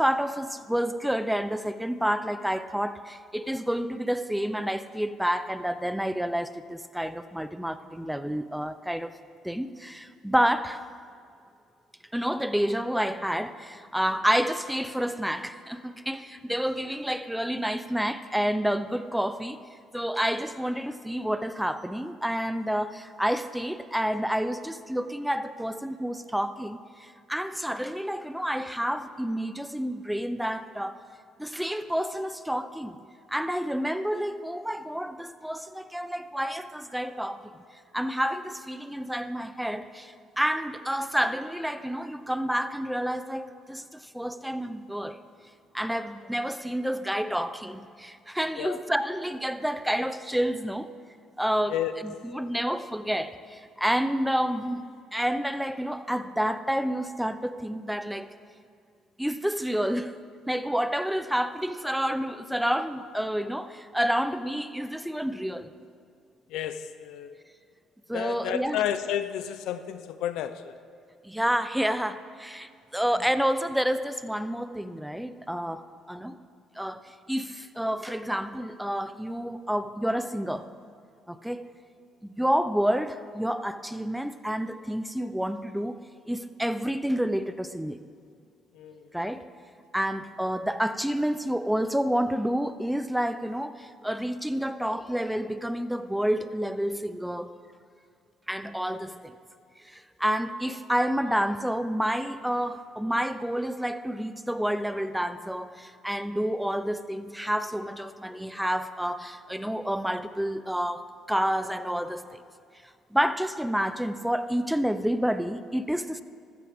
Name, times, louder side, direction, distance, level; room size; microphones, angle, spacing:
voice 1, 0.0-9.1 9.4-10.8 12.1-19.6 19.9-31.0 31.4-33.0 33.3-37.5 37.9-45.2 45.7-50.9 51.4-58.3 59.2-60.1 60.5-65.7 68.1-68.8 71.2-76.4 76.8-80.7 81.3-81.7 82.2-86.0 86.3-88.0 89.1-89.5 89.9-97.5 98.5-99.3 99.8-112.2 113.1-116.2, equal, 5° right, 0.6 m, -29 dB
voice 2, 66.5-67.3 68.1-70.7 88.8-89.0, left 10 dB, 85° left, 0.5 m, -31 dB
14.5 x 13.5 x 3.6 m
cardioid pair, 100°, 0 cm